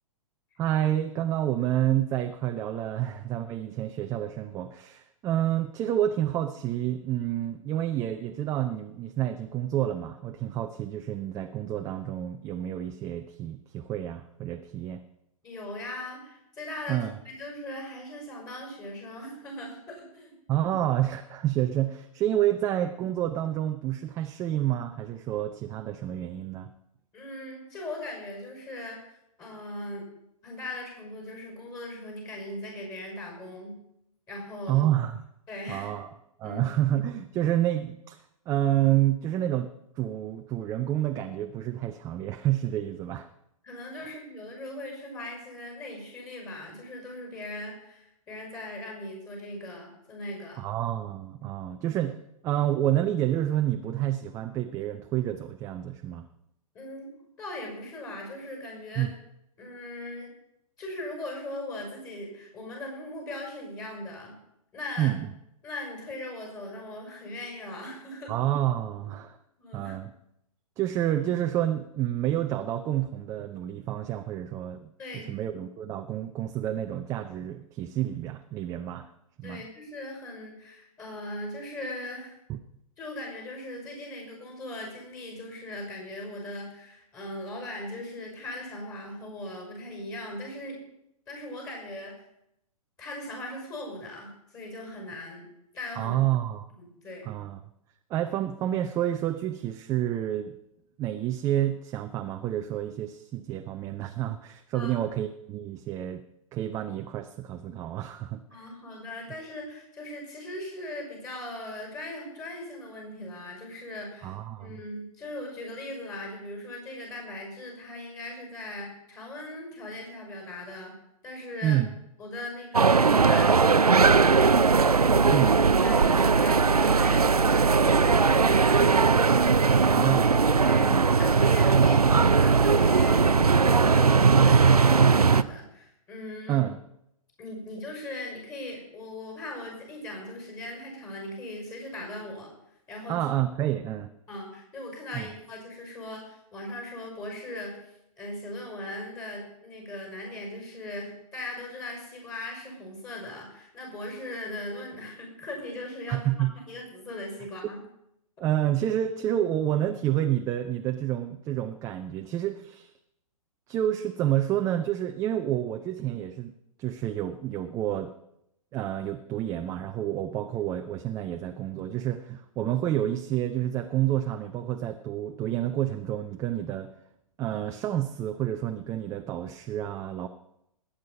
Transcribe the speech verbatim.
嗨，刚刚我们在一块聊了咱们以前学校的生活，嗯，其实我挺好奇，嗯，因为也也知道你你现在已经工作了嘛，我挺好奇，就是你在工作当中有没有一些体体会呀，或者体验？有呀，最大的体嗯，会就是还是想当学生。哦，学生是因为在工作当中不是太适应吗？还是说其他的什么原因呢？嗯，就我感觉就是，嗯、很大的程度就是工作的时候，你感觉你在给别人打工，然后，哦，对，哦，嗯，嗯，就是那，嗯，就是那种主主人公的感觉不是太强烈，是这意思吧？可能就是有的时候会缺乏一些内驱力吧，就是都是别人，别人在让你做这个做那个。哦哦，就是，嗯、我能理解，就是说你不太喜欢被别人推着走，这样子是吗？嗯，倒也不是吧，就是感觉，嗯嗯，就是如果说我自己我们的目目标是一样的，那嗯嗯，那你推着我走，那我很愿意了。哦，嗯，嗯，就是就是说，嗯，没有找到共同的努力方向，或者说就是对没有融入到公公司的那种价值体系里边里边吧，是吗？对，就是很，呃，就是就感觉就是最近的一个工作经历，就是感觉我的，呃，老板就是他的想法和我不太一样，但是但是我感觉他的想法是错误的，所以就很难，大有很，哦，对。啊，哎，方方便说一说具体是哪一些想法吗？或者说一些细节方面的，说不定我可以给你一些，可以帮你一块儿思考思考啊。嗯，好的，但是就是其实是比较专业专业性的问题啦，就是，啊，嗯，就是我举个例子啦，就比如说这个蛋白质，它应该是在常温条件下表达的，但是嗯我的那个计算嗯，在这个在高温下要表达的，所以我感觉这个哦，就是相比而言，这个相比于呃高温条件下的，嗯。嗯你你就是你可以，我我怕我一讲就时间太长了，你可以随时打断我，然后提，啊啊，可以，嗯嗯，因为我看到一嗯个就是说网上说博士，呃，写论文的那个难点就是大家都知道西瓜是红色的，那博士的论课题就是要创造一个紫色的西瓜。嗯，其实其实我我能体会你的你的这种这种感觉，其实就是怎么说呢？就是因为我我之前也是就是有有过呃有读研嘛，然后我我包括我我现在也在工作，就是我们会有一些就是在工作上面，包括在读读研的过程中，你跟你的呃上司或者说你跟你的导师啊老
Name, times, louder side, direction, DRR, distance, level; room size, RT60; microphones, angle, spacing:
voice 1, 0.6-15.0 16.9-17.1 20.5-26.7 34.7-35.2 35.7-36.1 36.4-38.2 38.5-43.3 50.6-52.1 52.4-56.2 59.0-59.1 65.0-65.3 68.3-69.4 69.7-70.1 70.8-79.1 79.4-79.6 82.5-82.6 96.0-96.7 97.2-97.6 98.1-100.5 101.0-106.2 106.5-108.7 114.2-114.7 121.6-121.9 125.3-125.5 129.8-131.1 136.5-136.8 143.1-144.1 145.1-145.3 156.1-156.5 158.4-162.9 163.7-166.5 166.8-168.1 168.7-176.9 177.4-180.3, right 12 dB, 15° right, 6 dB, 0.5 m, -29 dB
voice 2, 15.4-20.3 22.3-22.4 27.1-30.1 30.4-33.8 34.3-34.9 35.5-35.9 36.4-36.6 37.5-37.6 43.6-50.6 51.4-51.5 56.7-59.1 59.6-60.3 60.8-64.4 64.7-65.1 65.6-68.3 69.0-69.1 69.6-69.9 75.0-75.3 79.4-82.4 83.0-90.8 91.3-92.2 93.0-95.4 95.7-96.2 96.8-97.2 104.7-104.9 108.4-121.0 121.2-121.8 122.2-124.6 125.0-125.5 125.8-129.0 129.6-130.0 130.6-136.6 137.4-142.5 142.9-143.2 144.3-157.8, left 1 dB, 20° left, 1 dB, 5.8 m, -39 dB
sound 1, 122.7-135.4, right 5 dB, 85° right, 0.5 m, -19 dB
20.0 x 8.9 x 5.4 m, 0.80 s
figure-of-eight pair, 120°, 19 cm